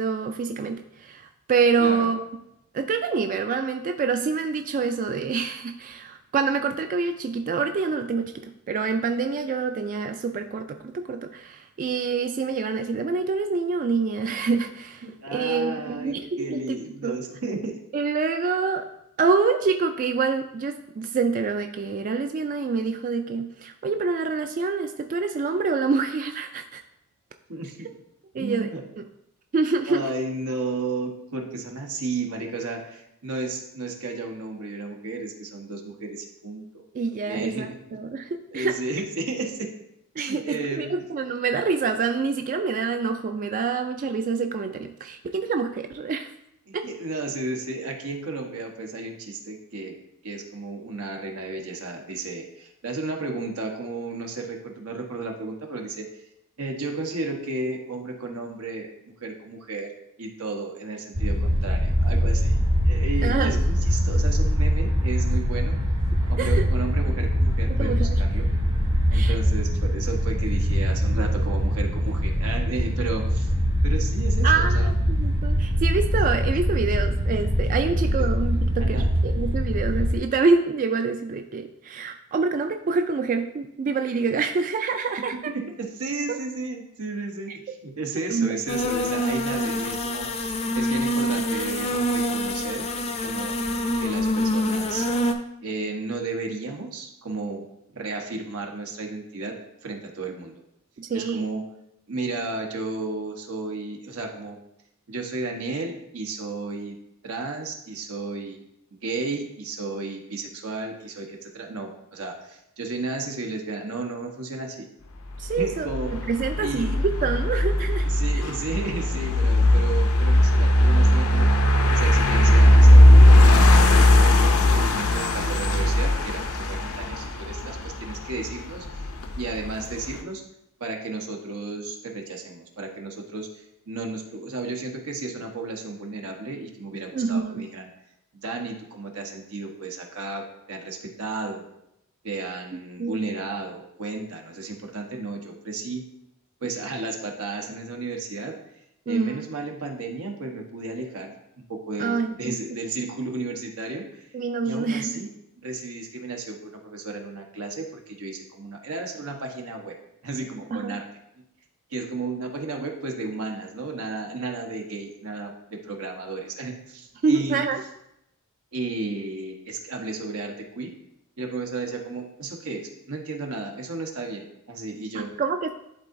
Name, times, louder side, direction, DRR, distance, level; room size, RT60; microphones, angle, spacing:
voice 1, 0.0-2.2 2.7-15.0 15.3-16.8 17.0-17.2 17.9-18.9 19.2-26.8 28.3-28.7 29.0-29.1 29.5-30.0 36.9-38.8 40.2-46.3 46.7-46.9 63.2-63.6 66.4-66.7 67.8-68.2 69.1-69.3 74.4-85.4 86.3-86.4 87.5-87.6 88.3-88.6 101.0-101.5 115.4-115.9 116.3-118.1 137.1-137.6 143.0-143.2 149.1-149.5 152.0-152.5 154.3-155.2 160.7-161.0 167.2-167.8 175.1-175.7, right 4 dB, 40° right, 7 dB, 0.3 m, -26 dB
voice 2, 1.8-2.1 15.0-17.8 27.5-28.0 28.4-28.9 29.9-36.8 37.2-37.8 38.5-39.7 40.2-41.0 46.7-50.0 50.2-56.1 56.6-58.9 59.2-59.9 60.2-62.6 62.8-65.8 66.3-68.5 69.1-73.5 73.8-74.9 77.8-78.3 78.8-79.1 85.5-92.9 93.2-93.6 94.0-95.1 95.6-97.6 97.9-99.5 99.8-100.5 101.1-101.6 102.1-104.6 105.1-106.9 107.2-108.6 108.9-114.9 115.5-116.1 116.6-116.9 118.0-121.5 121.9-123.6 123.9-129.1 129.4-130.4 130.8-137.9 138.3-141.7 142.2-146.0 146.6-148.5 149.1-151.3 151.7-154.3 154.6-155.3 155.6-159.9 160.2-161.0 161.9-167.6 168.7-170.9 171.4-175.3, right 3 dB, 90° right, 2 dB, 1.1 m, -33 dB
innercity train, 61.1-80.2, equal, 75° right, 1.5 m, -23 dB
sound 1, 88.7-95.3, equal, 30° left, 0.5 m, -26 dB
sound 2, 115.4-130.2, left 1 dB, 75° left, 0.6 m, -18 dB
11.0 x 3.8 x 2.6 m, 0.82 s
head